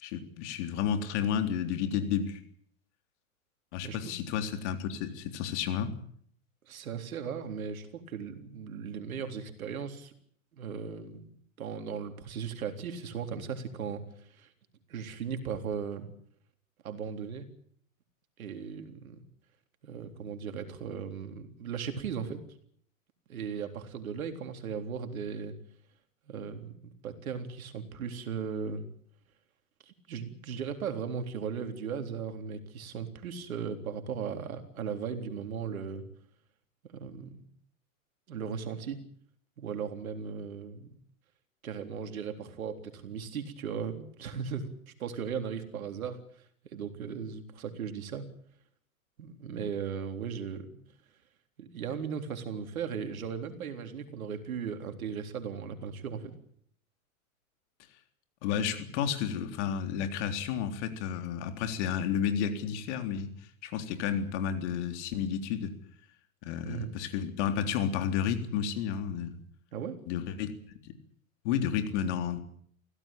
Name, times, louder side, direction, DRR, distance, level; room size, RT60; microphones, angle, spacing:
voice 1, 0.0-2.4 3.7-5.9 58.4-63.3 63.6-65.7 66.4-69.4 70.1-70.5 70.8-71.0 71.4-72.4, left 8 dB, 50° left, 7 dB, 3.7 m, -31 dB
voice 2, 3.8-4.1 6.7-10.1 10.5-11.3 11.6-14.5 14.9-16.1 16.8-17.5 18.4-19.2 19.8-22.4 23.3-25.5 26.3-28.8 29.8-36.0 36.9-37.4 38.3-39.0 39.6-41.0 41.6-46.2 46.6-48.2 49.2-50.8 51.6-56.3 66.6-66.9 69.7-70.0, right 6 dB, 70° right, 7 dB, 3.9 m, -37 dB
25.0 x 16.5 x 9.1 m, 0.63 s
hypercardioid pair, 115°, 43 cm